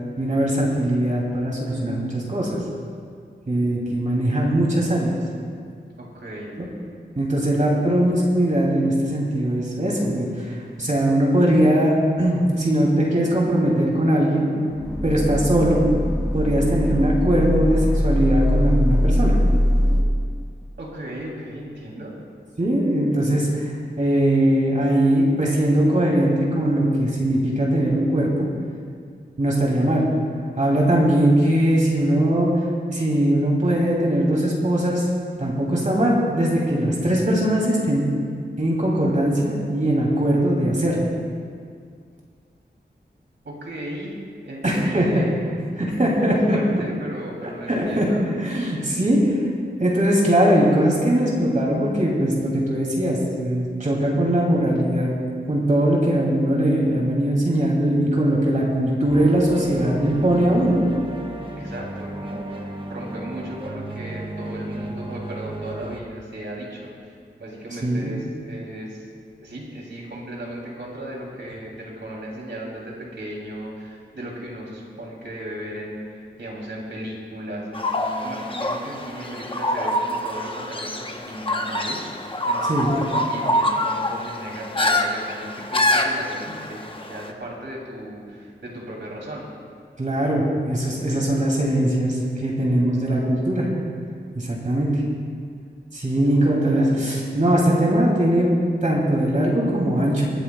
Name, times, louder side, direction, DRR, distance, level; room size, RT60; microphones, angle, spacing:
voice 1, 0.2-2.5 3.5-5.1 7.2-14.5 15.0-15.8 16.3-19.4 22.6-23.6 24.0-28.5 29.4-30.1 30.6-32.5 32.9-35.0 35.4-38.0 38.6-41.0 44.6-45.2 45.8-46.6 47.7-48.1 48.4-49.2 49.8-55.1 55.5-60.8 67.8-68.1 82.6-82.9 90.0-93.7 94.3-95.0 95.9-98.5 98.8-100.3, right 1 dB, 45° right, -4 dB, 2.9 m, -20 dB
voice 2, 6.0-6.5 20.8-22.2 43.4-45.3 46.2-48.3 61.5-67.1 67.4-69.0 69.4-82.0 82.5-89.5 96.3-97.1, right 1 dB, 75° right, -3 dB, 3.1 m, -36 dB
sound 1, 10.9-11.0 12.6-12.7 13.2-20.0, equal, 5° right, 3.6 m, -22 dB
sound 2, 59.1-66.0, right 1 dB, 25° right, 1.1 m, -34 dB
sound 3, 77.7-87.3, left 1 dB, 30° left, 1.0 m, -25 dB
23.5 x 12.5 x 2.4 m, 2.2 s
wide cardioid pair, 90°, 19 cm